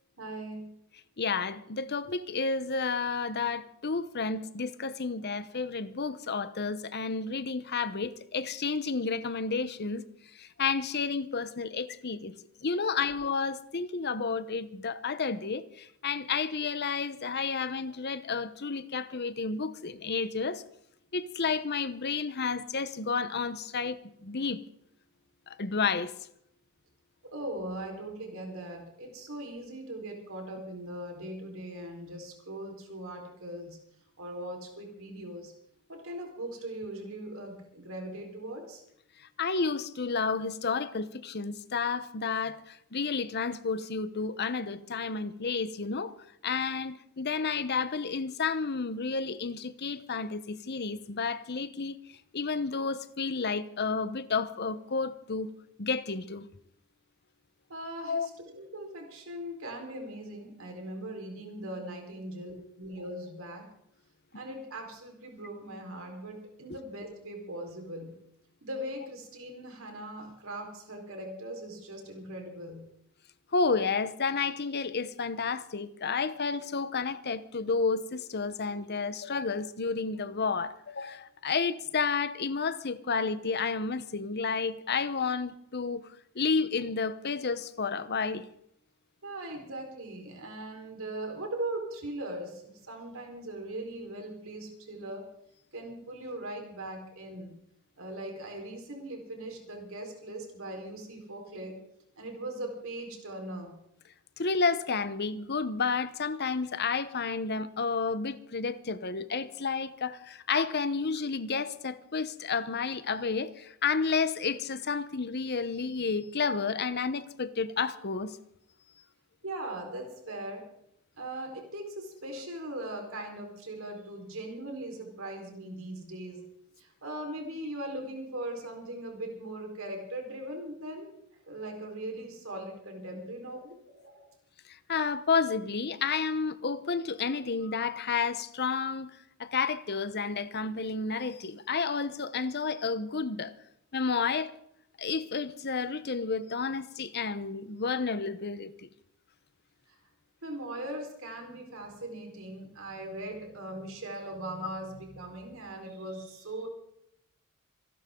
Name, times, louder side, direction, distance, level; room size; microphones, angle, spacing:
voice 1, 0.2-0.6 27.3-33.8 34.2-35.5 35.9-38.8 57.7-63.7 64.3-68.1 68.6-72.9 89.2-95.3 95.7-97.6 98.0-101.7 102.2-103.8 119.4-120.6 121.2-126.4 126.8-134.3 150.4-156.7, right 1 dB, 65° right, 4.3 m, -40 dB
voice 2, 1.2-10.0 10.3-12.3 12.6-20.6 21.1-24.6 25.5-26.1 39.4-46.1 46.4-52.0 52.3-55.5 55.8-56.5 58.1-58.3 73.5-86.0 86.3-88.5 104.4-118.4 134.7-139.1 139.4-143.5 143.9-144.5 145.0-148.9, left 5 dB, 50° left, 0.9 m, -31 dB
26.5 x 12.0 x 3.8 m
head